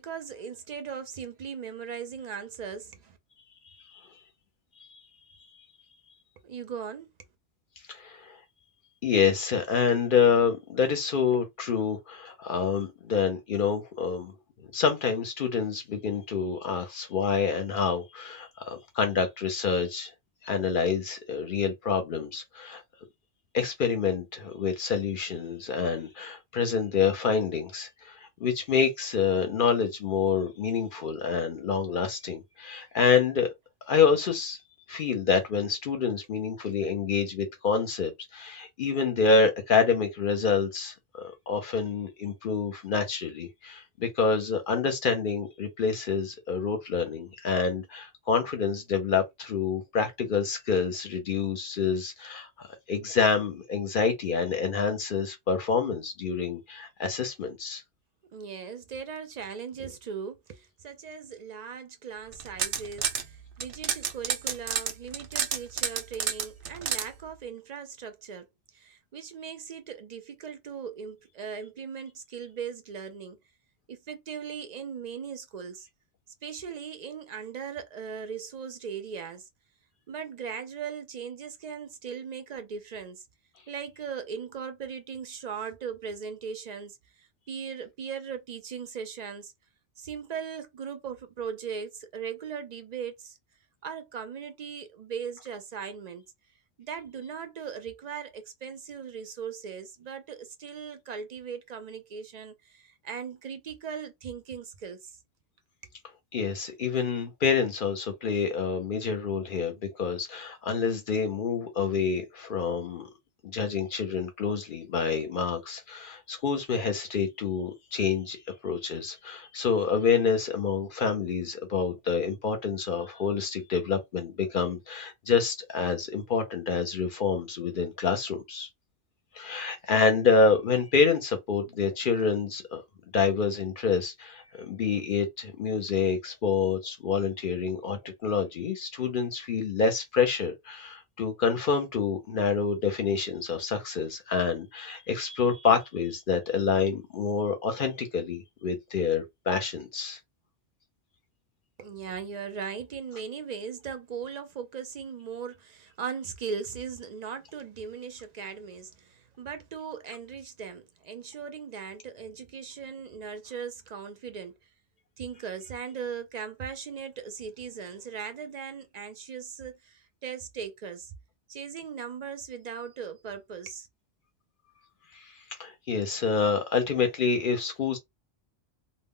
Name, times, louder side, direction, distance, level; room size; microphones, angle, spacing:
voice 1, 0.0-3.2 6.4-7.1 58.3-68.5 68.7-73.4 73.9-75.9 76.4-79.5 80.1-83.3 83.7-89.5 90.0-93.4 93.8-96.2 96.8-105.2 151.8-164.5 165.2-171.1 171.5-173.9, right 7 dB, 60° right, 0.4 m, -39 dB
voice 2, 7.9-8.4 9.0-14.3 14.7-20.1 20.4-22.8 23.5-33.5 33.9-34.6 34.9-57.8 106.3-113.1 113.4-118.4 118.6-128.7 129.3-132.8 133.1-150.2 175.1-175.3 175.6-178.0, left 5 dB, 55° left, 0.7 m, -27 dB
sound 1, 62.3-63.2 63.6-67.1, right 8 dB, 85° right, 0.9 m, -29 dB
2.1 x 2.1 x 3.6 m
omnidirectional pair, 1.2 m